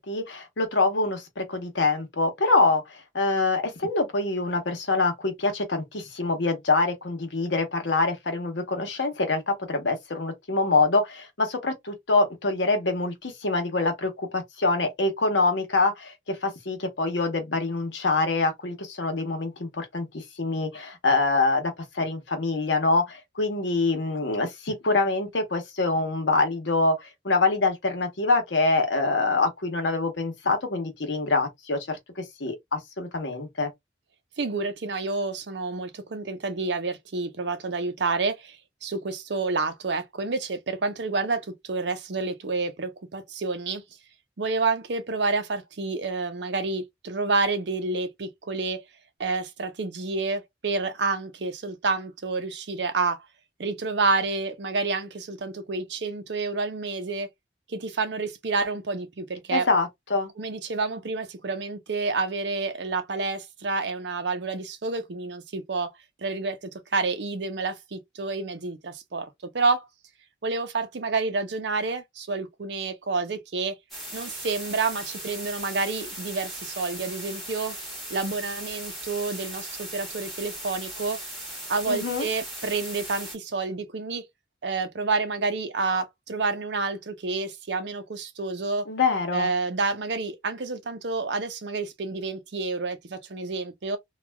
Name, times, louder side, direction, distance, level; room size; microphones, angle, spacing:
voice 1, 0.0-33.7 59.5-60.3 81.9-82.3 88.9-89.5, left 3 dB, 85° left, 0.9 m, -25 dB
voice 2, 34.4-43.8 44.4-48.8 49.2-53.2 53.6-57.3 57.7-59.7 60.4-65.9 66.2-69.9 70.4-73.7 74.1-77.8 78.1-81.2 81.7-84.2 84.6-88.8 89.3-94.0, right 3 dB, 75° right, 0.6 m, -29 dB
sound 1, 73.9-83.4, right 1 dB, ahead, 1.3 m, -38 dB
3.2 x 2.4 x 2.2 m
head